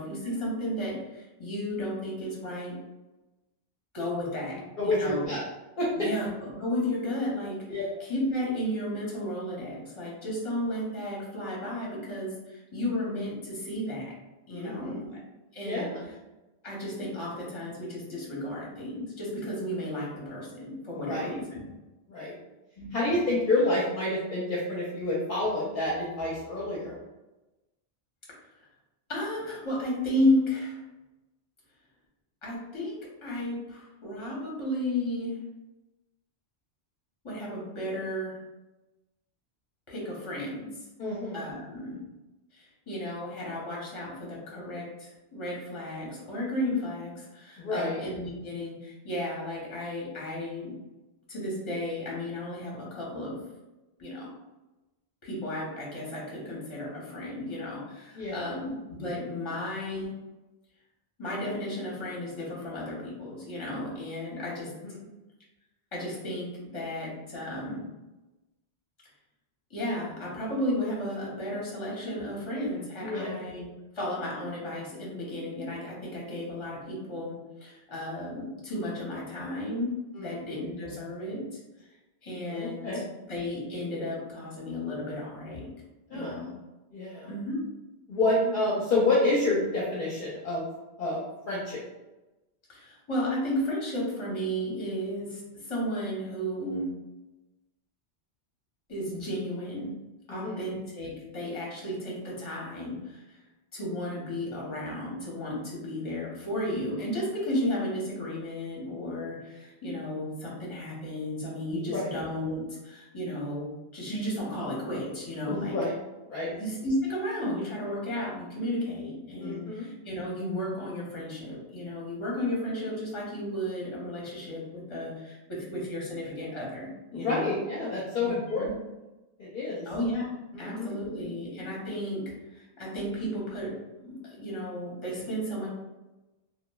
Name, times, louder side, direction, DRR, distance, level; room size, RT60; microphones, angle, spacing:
voice 1, 0.0-2.8 3.9-5.4 6.0-14.1 14.5-15.2 15.5-15.9 16.6-21.6 22.8-23.0 29.1-30.8 32.4-35.4 37.2-38.4 39.9-40.7 41.3-42.0 42.5-50.7 51.3-53.4 54.0-54.3 55.2-60.1 61.2-64.7 65.9-67.8 69.7-73.6 73.9-79.9 80.2-81.4 82.2-83.0 83.3-85.7 86.1-86.5 87.2-87.6 88.4-88.5 92.7-96.9 98.9-99.9 100.3-103.4 103.7-115.8 116.5-127.6 128.2-128.7 129.8-130.3 130.6-133.7 134.0-135.7, left 1 dB, 30° left, -5 dB, 0.8 m, -33 dB
voice 2, 4.5-5.4 5.8-6.1 7.7-7.8 14.5-15.0 15.6-16.1 20.9-21.4 22.1-22.4 22.9-26.9 41.0-41.4 47.6-48.0 58.1-58.5 64.8-64.9 73.0-73.4 80.1-80.5 82.5-83.0 86.1-86.4 86.9-87.3 88.1-90.7 91.0-91.8 100.3-100.7 111.7-112.2 115.5-115.9 116.3-116.5 119.4-119.9 127.1-128.7 129.4-129.9 130.5-131.0, left 2 dB, 60° left, -5 dB, 0.7 m, -29 dB
2.9 x 2.4 x 2.2 m, 1.1 s
omnidirectional pair, 1.1 m